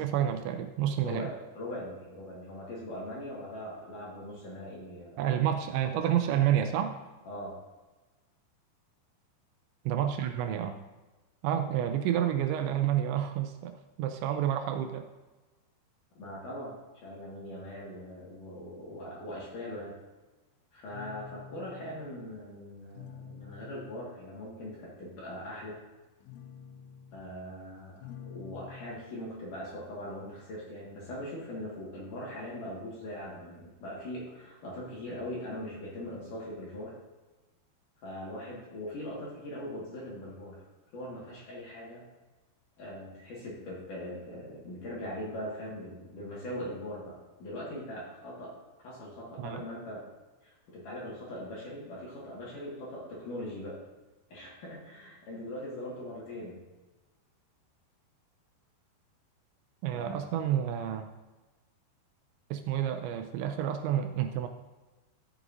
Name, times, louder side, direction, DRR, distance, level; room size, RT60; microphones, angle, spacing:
voice 1, 0.0-1.3 5.2-6.9 9.9-10.8 11.4-15.1 49.4-49.6 59.8-61.1 62.5-64.5, right 10 dB, 85° right, 7 dB, 2.7 m, -29 dB
voice 2, 1.0-5.2 7.3-7.5 16.2-20.0 20.7-25.8 27.1-27.9 28.3-36.9 38.0-40.6 40.9-42.1 42.8-48.5 48.8-50.1 50.4-53.8 54.3-56.6 59.9-60.2, left 1 dB, 55° left, -5 dB, 2.7 m, -41 dB
sound 1, 20.9-22.2 22.9-24.2 26.0-27.3 27.8-29.1, left 7 dB, 90° left, 3.1 m, -48 dB
12.5 x 7.7 x 2.6 m, 1.2 s
omnidirectional pair, 5.4 m